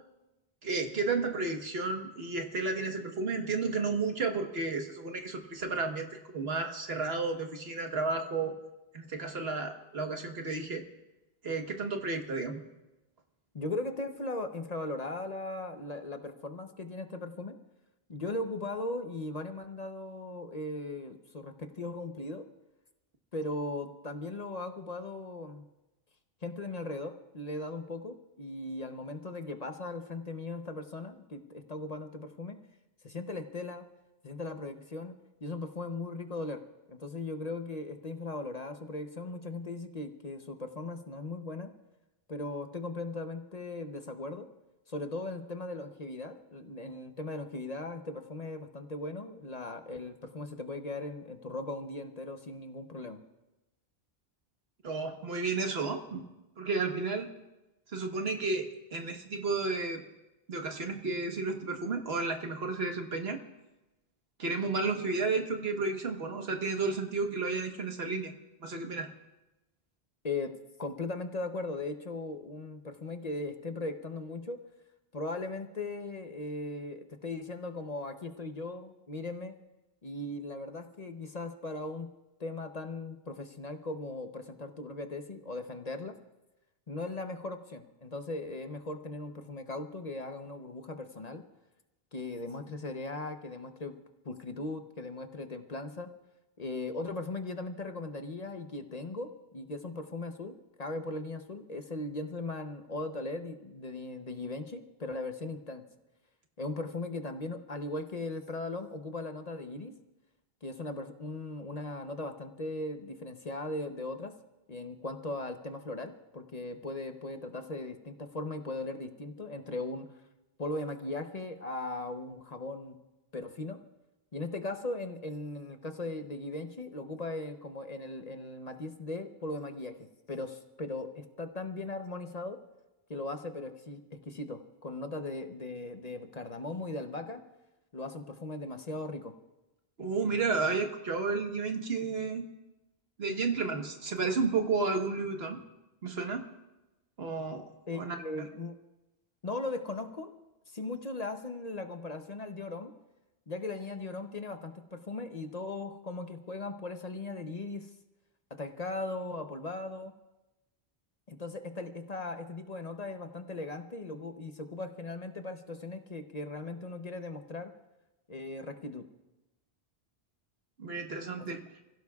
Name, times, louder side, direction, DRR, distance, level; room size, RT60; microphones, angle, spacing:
voice 1, 0.6-8.6 8.9-10.8 11.4-12.6 54.8-56.2 56.6-57.3 57.9-60.0 60.5-63.4 64.4-68.3 68.6-69.1 140.0-142.4 143.2-145.6 146.0-146.4 147.2-147.7 147.9-148.2 170.8-171.6, right 4 dB, 75° right, 4 dB, 1.5 m, -32 dB
voice 2, 13.5-17.6 18.1-22.5 23.3-25.6 26.4-32.6 33.0-33.8 34.2-35.1 35.4-36.6 36.9-41.7 42.3-44.5 44.9-53.2 70.2-70.5 70.8-74.6 75.1-79.5 80.0-82.1 82.4-86.2 86.9-91.4 92.1-94.0 94.2-96.1 96.6-105.8 106.6-109.9 110.6-114.3 114.7-120.1 120.6-122.9 123.3-123.8 124.3-130.0 130.3-132.6 133.1-137.4 137.9-139.3 147.9-148.8 149.4-150.3 150.7-152.9 153.5-157.9 158.5-160.1 161.3-167.7 168.3-169.0 171.4-171.5, left 2 dB, 40° left, 6 dB, 0.9 m, -38 dB
29.5 x 16.0 x 2.4 m, 1.0 s
omnidirectional pair, 1.0 m